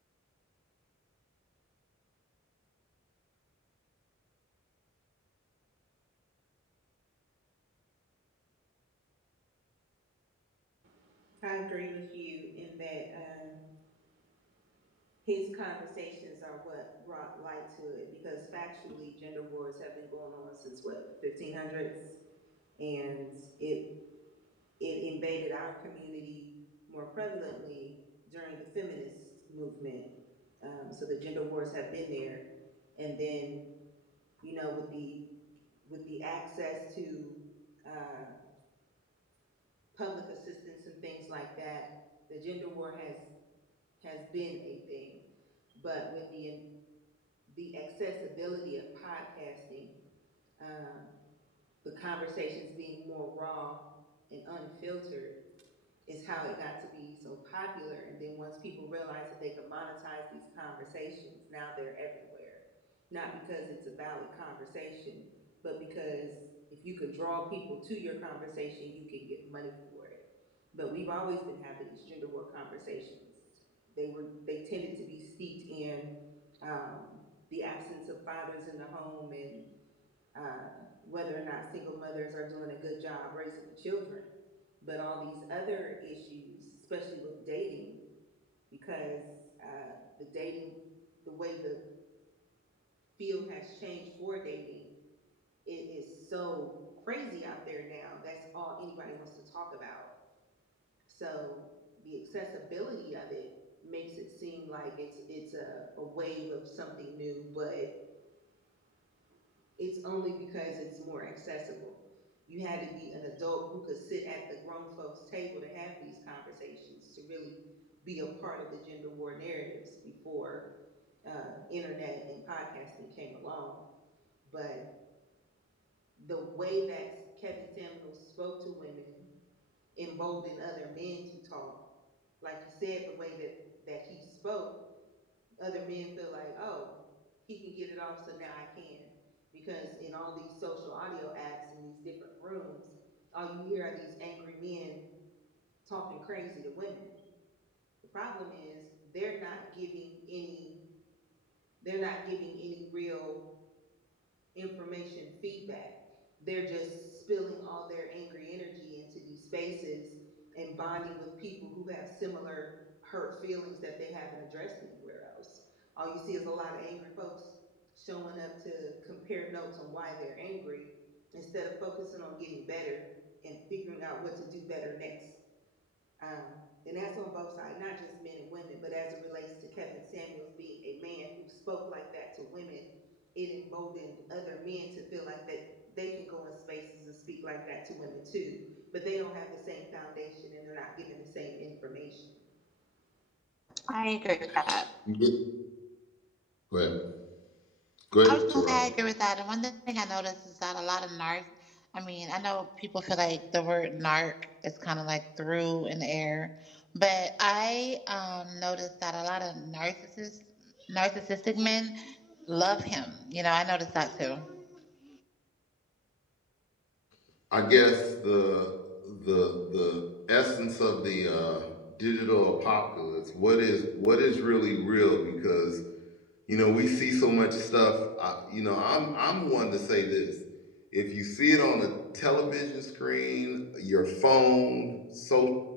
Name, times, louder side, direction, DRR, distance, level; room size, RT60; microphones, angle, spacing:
voice 1, 10.8-13.6 15.3-21.9 22.8-23.8 24.8-26.5 26.9-27.9 28.3-30.0 30.6-32.4 33.0-33.7 34.4-35.2 35.8-37.3 37.8-38.4 40.0-41.9 42.3-43.2 44.0-45.2 45.7-46.6 47.5-49.9 50.6-51.1 51.8-53.8 54.3-55.3 56.1-62.6 63.1-65.2 65.6-66.3 66.7-70.2 70.7-73.2 73.9-76.1 76.6-77.2 77.5-79.6 80.3-84.3 84.8-88.0 88.7-89.3 89.6-90.7 91.3-91.8 93.2-94.9 95.7-96.7 97.0-100.1 101.1-101.7 102.0-103.5 103.8-107.9 109.8-112.0 112.5-117.6 118.0-120.6 121.2-123.8 124.4-124.8 126.2-129.3 130.0-131.2 131.5-131.7 132.4-133.5 133.8-134.7 135.6-137.0 137.5-139.1 139.5-142.9 143.3-145.0 145.9-147.1 148.1-150.8 151.8-153.4 154.6-155.9 156.4-160.1 160.5-162.7 163.0-167.5 168.0-170.9 171.3-173.1 173.4-175.3 176.2-176.6 176.8-182.9 183.4-185.6 185.9-192.5, right 2 dB, 55° right, -2 dB, 1.7 m, -41 dB
voice 2, 193.9-194.9 198.2-201.4 201.9-204.3 204.6-210.4 210.9-212.2 212.5-215.2, equal, ahead, 9 dB, 0.5 m, -32 dB
voice 3, 198.1-198.7 217.5-218.7 219.0-220.0 220.3-221.7 222.0-225.8 226.5-230.3 230.9-235.5, left 1 dB, 90° left, 5 dB, 1.4 m, -26 dB
25.0 x 13.0 x 2.3 m, 1.1 s
head